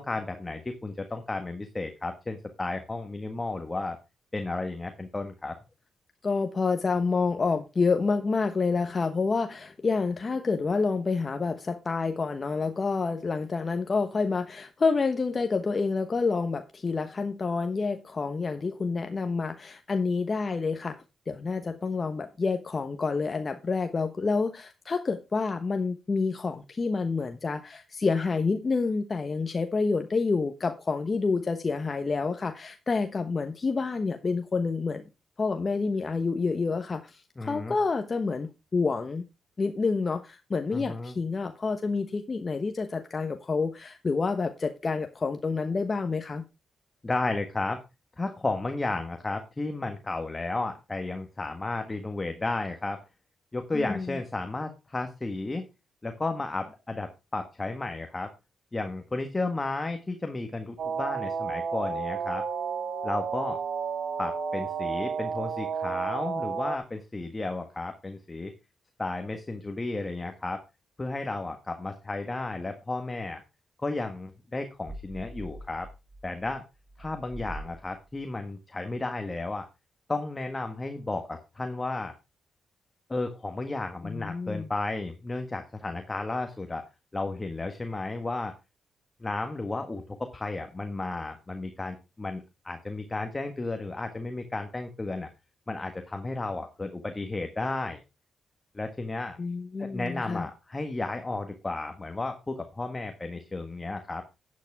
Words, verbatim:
การแบบไหนที่คุณจะต้องการเป็นพิเศษครับเช่นสไตล์ห้อง minimal หรือว่าเป็นอะไรอย่างเงี้ยเป็นต้นครับก็พอจะมองออกเยอะมากๆเลยแหละค่ะเพราะว่าอย่างถ้าเกิดว่าลองไปหาแบบสไตล์ก่อนเนาะแล้วก็หลังจากนั้นก็ค่อยมาเพิ่มแรงจูงใจกับตัวเองแล้วก็ลองแบบทีละขั้นตอนแยกของอย่างที่คุณแนะนำมาอันนี้ได้เลยค่ะเดี๋ยวน่าจะต้องลองแบบแยกของก่อนเลยอันดับแรกแล้วแล้วถ้าเกิดว่ามันมีของที่มันเหมือนจะเสียหายนิดหนึ่งแต่ยังใช้ประโยชน์ได้อยู่กับของที่ดูจะเสียหายแล้วอะค่ะแต่กลับเหมือนที่บ้านเนี่ยเป็นคนหนึ่งเหมือน พ่อกับแม่ที่มีอายุเยอะๆอะค่ะอือฮึเขาก็จะเหมือนหวงนิดหนึ่งเนาะเหมือนไม่อยากอือฮึทิ้งอะพอจะมีเทคนิคไหนที่จะจัดการกับเขาหรือว่าแบบจัดการกับของตรงนั้นได้บ้างไหมคะได้เลยครับถ้าของบางอย่างอะครับที่มันเก่าแล้วอะแต่ยังสามารถรีโนเวทได้อะครับยกตัวอืมอย่างเช่นสามารถทาสีแล้วก็มาอัปอะแดปปรับใช้ใหม่อะครับอย่างเฟอร์นิเชอร์ไม้ที่จะมีกันทุกๆบ้านในสมัยก่อนอย่างเงี้ยครับเราก็ปรับเป็นสีเป็นโทนสีขาวหรือว่าเป็นสีเดียวอะครับเป็นสีสไตล์ Mid Century อะไรเงี้ยครับเพื่อให้เราอะกลับมาใช้ได้และพ่อแม่อะก็ยังได้ของชิ้นเนี้ยอยู่ครับ แต่ด้าถ้าบางอย่างอะครับที่มันใช้ไม่ได้แล้วอะต้องแนะนำให้บอกกับท่านว่าเออของบางอย่างอะอืมันหนักเกินไปมเนื่องจากสถานการณ์ล่าสุดอะเราเห็นแล้วใช่ไหมว่าน้ำหรือว่าอุทกภัยอะมันมามันมีการมันอาจจะมีการแจ้งเตือนหรืออาจจะไม่มีการแจ้งเตือนน่ะมันอาจจะทำให้เราอะเกิดอุบัติเหตุได้แล้วทีเนี้ยอืมแนะนำค่ะอะให้ย้ายออกดีกว่าเหมือนว่าพูดกับพ่อแม่ไปในเชิงเนี้ยอะครับ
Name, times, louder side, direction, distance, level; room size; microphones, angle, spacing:
voice 1, 0.0-4.0 4.3-5.6 37.4-37.8 40.7-41.1 47.0-47.8 48.2-53.0 53.5-55.7 56.0-58.3 58.7-62.4 63.0-63.6 64.2-68.5 69.0-70.6 71.0-73.4 73.8-75.9 76.2-76.6 77.0-79.6 80.1-82.1 83.1-86.8 87.1-88.5 89.2-95.3 95.7-98.0 98.7-99.4 99.8-104.2, left 2 dB, 25° left, 1.6 m, -33 dB
voice 2, 6.2-21.0 21.3-35.0 35.4-39.2 39.6-46.4 53.7-54.2 84.0-84.7 99.4-100.5, left 4 dB, 40° left, 1.1 m, -28 dB
sound 1, 60.8-66.8, right 6 dB, 65° right, 1.8 m, -31 dB
sound 2, 74.8-78.3, right 1 dB, ahead, 2.8 m, -44 dB
11.5 x 8.7 x 3.5 m
cardioid pair, 80°, 0 cm